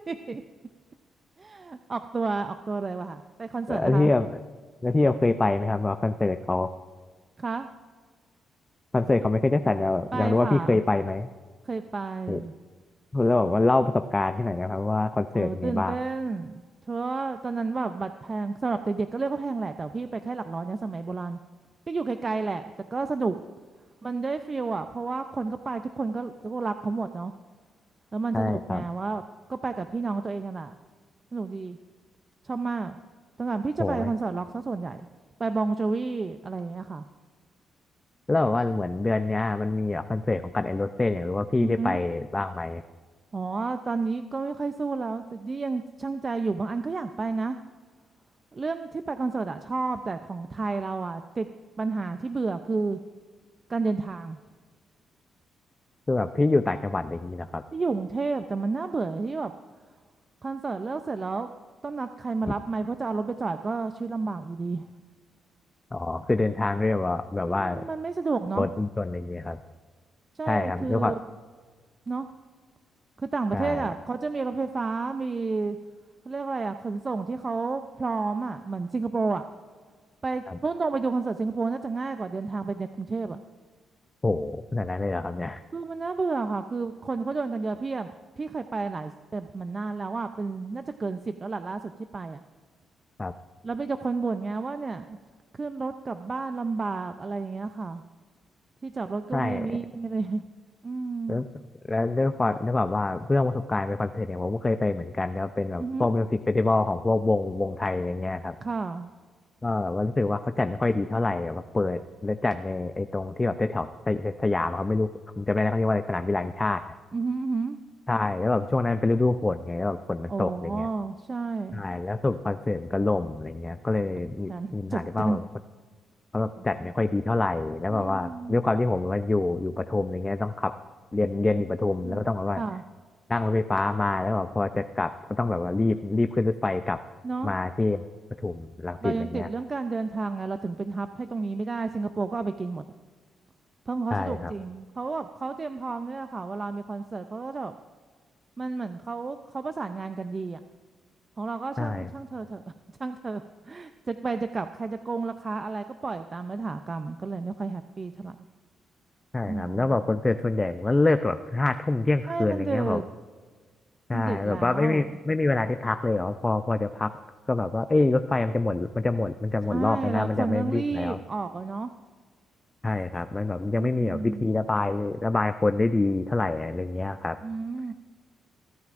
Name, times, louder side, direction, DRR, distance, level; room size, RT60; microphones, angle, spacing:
voice 1, 0.1-0.4 1.4-4.1 7.4-7.7 10.1-10.8 11.6-12.5 15.3-16.6 16.9-21.4 21.9-23.4 24.0-27.3 28.1-29.2 29.5-30.8 31.3-31.8 32.4-33.0 33.4-35.1 35.4-37.0 41.6-42.0 43.3-47.6 48.5-51.5 51.8-53.0 53.7-54.4 57.7-59.5 60.4-61.5 61.8-64.8 67.4-68.7 70.4-71.1 72.1-72.3 73.2-75.8 76.3-79.5 80.2-83.4 85.7-88.1 88.4-92.4 93.6-95.2 95.6-98.0 98.8-100.4 100.8-101.4 105.8-106.2 108.6-109.1 117.1-117.8 120.3-121.8 124.5-125.4 127.9-128.7 132.0-132.2 132.6-132.8 137.2-137.6 139.0-142.8 143.9-147.7 148.6-150.6 151.4-152.6 153.0-158.4 159.5-160.0 162.3-163.0 164.1-165.1 169.7-171.9 173.8-174.5 177.4-177.9, right 4 dB, 35° right, 9 dB, 0.5 m, -31 dB
voice 2, 3.7-4.3 4.8-6.7 8.9-11.3 12.3-12.4 13.1-16.0 28.3-28.8 33.8-34.1 38.3-42.8 56.1-57.6 62.5-62.6 65.9-67.9 68.6-69.6 70.5-71.2 73.5-73.9 80.5-80.6 84.2-85.6 93.2-93.3 99.3-99.7 101.3-101.5 101.9-108.6 109.6-115.1 115.4-116.8 118.1-120.9 121.7-125.4 126.3-130.7 131.1-132.6 133.3-137.0 137.4-138.0 138.4-139.5 144.1-144.5 151.8-152.1 159.3-163.0 164.1-167.1 167.5-171.2 172.8-177.4, left 2 dB, 20° left, 9 dB, 0.4 m, -26 dB
27.0 x 9.5 x 2.5 m, 1.5 s
cardioid pair, 85°, 0 cm